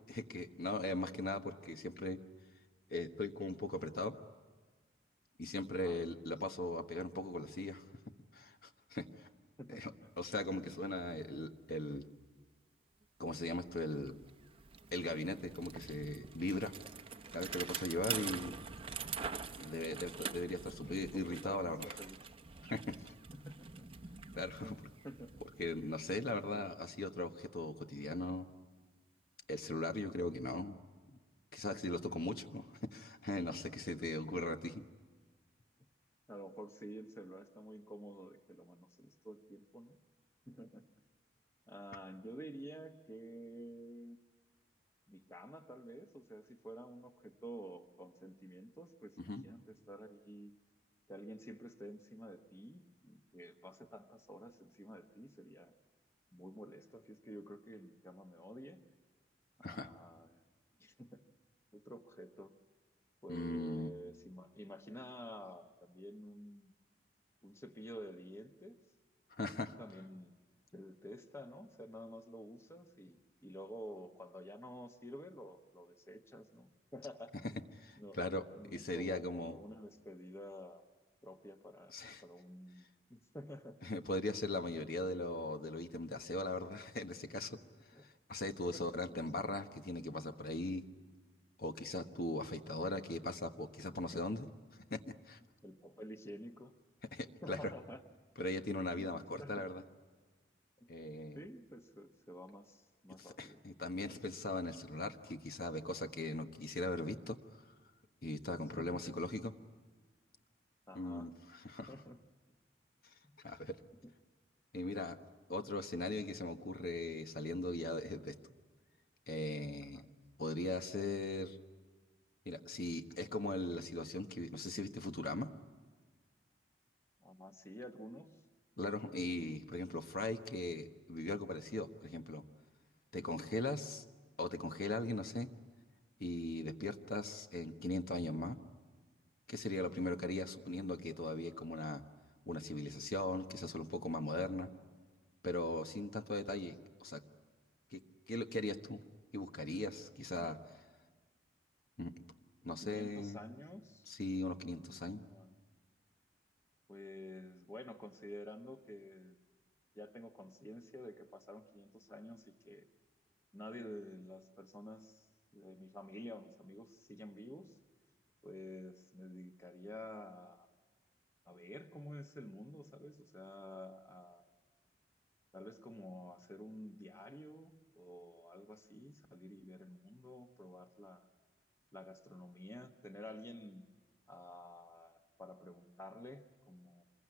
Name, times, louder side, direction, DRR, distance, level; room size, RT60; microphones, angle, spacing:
voice 1, 0.1-2.2 2.9-4.2 5.4-7.8 8.3-9.3 9.7-9.9 10.2-12.1 13.2-14.2 14.9-16.7 17.3-18.5 19.6-22.0 22.7-22.9 24.4-24.8 25.6-28.5 29.5-30.7 31.1-31.2 31.5-34.7 49.3-49.4 59.6-59.9 63.3-63.9 69.3-69.8 77.8-79.6 81.9-82.2 83.8-87.6 88.0-90.8 91.6-94.5 94.9-95.4 97.1-97.6 98.4-99.8 100.9-101.4 103.4-107.4 108.2-109.5 110.9-111.3 111.6-111.9 113.4-113.8 114.7-115.2 115.5-118.3 119.3-120.0 120.4-121.6 122.4-125.5 128.8-132.4 133.1-134.0 134.4-135.5 136.2-138.6 139.5-142.0 142.5-144.7 145.4-147.2 147.9-148.0 148.3-149.0 149.3-150.6 152.0-152.1 152.6-153.4 154.1-155.2, left 2 dB, 60° left, 7 dB, 1.3 m, -39 dB
voice 2, 5.7-6.0 9.6-10.1 18.2-18.3 20.6-22.2 23.3-23.9 24.6-24.8 25.0-25.3 26.3-26.6 34.0-34.1 34.3-34.5 35.8-35.9 36.3-40.0 40.5-40.8 41.7-44.2 45.1-50.5 51.1-55.7 56.3-58.8 59.6-60.4 60.8-61.2 61.7-62.5 63.2-66.7 67.4-68.8 69.4-70.3 70.7-77.6 78.0-80.8 81.2-81.9 82.2-83.9 87.9-88.1 88.7-89.2 94.1-94.4 95.6-96.7 97.2-98.0 98.9-99.7 100.8-100.9 101.3-103.6 104.1-104.2 108.8-109.1 110.9-111.3 111.9-112.2 113.2-113.4 114.0-114.1 119.8-120.1 127.2-128.4 150.3-150.5 152.6-154.1 154.6-155.5 156.9-159.4 159.9-162.9 163.5-165.3 165.5-167.8 168.4-170.7 171.4-174.4 175.5-181.3 181.9-183.9 184.3-187.0, equal, 15° left, 7 dB, 1.1 m, -51 dB
Bicycle, 13.3-13.4 13.6-26.6, right 6 dB, 30° right, 0.7 m, -46 dB
27.0 x 22.0 x 9.6 m, 1.3 s
head